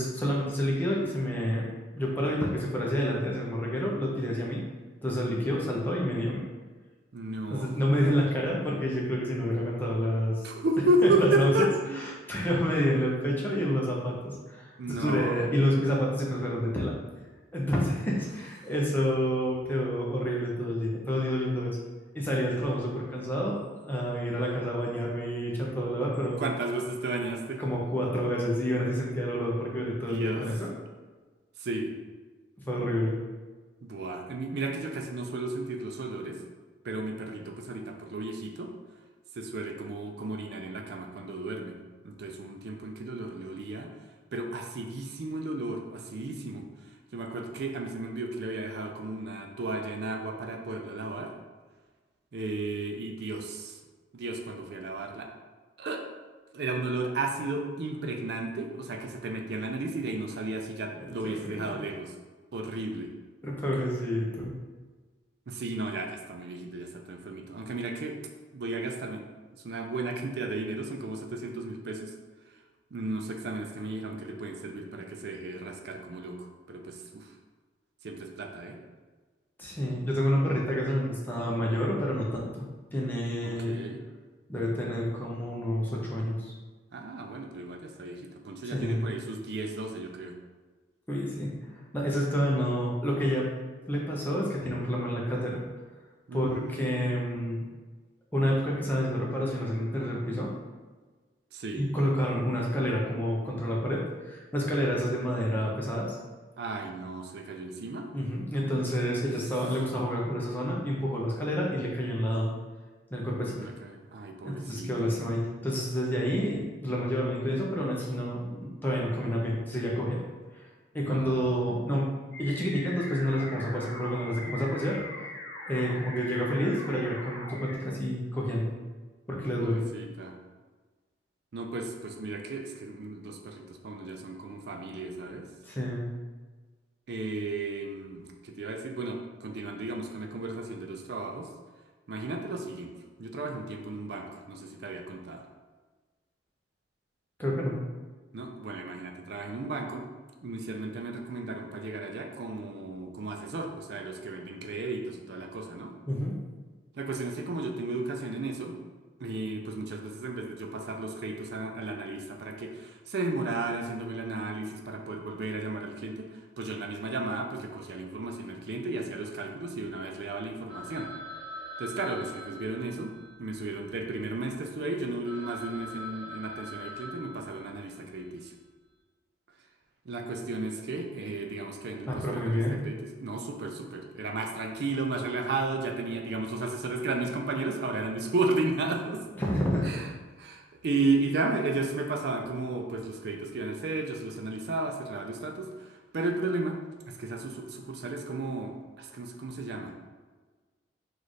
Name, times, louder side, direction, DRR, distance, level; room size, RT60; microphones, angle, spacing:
voice 1, 0.0-1.7 1.9-4.6 5.0-6.4 7.5-10.5 11.0-11.7 11.9-17.0 17.5-21.8 22.1-23.6 23.8-26.4 27.6-30.7 32.6-33.2 60.9-61.8 63.4-64.5 79.6-82.7 82.9-83.8 84.5-86.5 88.7-89.1 91.1-91.6 91.9-93.5 93.9-95.6 96.3-97.7 98.3-100.5 101.7-106.1 108.1-112.5 113.1-113.6 114.4-120.2 120.6-120.7 120.9-122.1 122.4-125.0 125.7-128.7 129.3-129.9 135.6-136.1 147.4-147.8 156.1-156.3 182.1-182.8 189.4-190.1, equal, 10° left, -3 dB, 0.7 m, -29 dB
voice 2, 7.1-7.7 10.4-12.0 14.8-15.4 26.4-27.6 30.1-30.5 31.6-31.9 33.8-36.4 36.8-38.7 39.4-41.8 42.0-43.9 44.3-46.7 47.1-51.3 52.3-53.8 54.1-55.3 55.8-56.0 56.5-62.1 62.5-63.1 65.5-68.2 68.5-69.2 69.6-72.1 72.9-77.3 78.0-78.8 83.4-84.0 86.9-90.4 96.3-97.1 101.5-101.9 106.6-108.1 113.6-115.1 121.1-121.5 129.6-130.4 131.5-135.5 137.1-141.5 142.1-142.9 143.2-145.4 148.3-150.1 150.4-155.9 156.9-158.8 159.2-171.1 171.8-173.1 173.4-178.5 180.1-189.2 189.8-190.1 190.4-196.8 197.1-200.0, right 2 dB, 65° right, 3 dB, 0.4 m, -33 dB
sound 1, 122.3-127.8, left 1 dB, 85° left, 0.8 m, -41 dB
Telephone, 170.7-174.5 174.9-175.0 175.2-178.1, equal, 5° right, 1.3 m, -43 dB
3.1 x 2.4 x 4.0 m, 1.3 s
head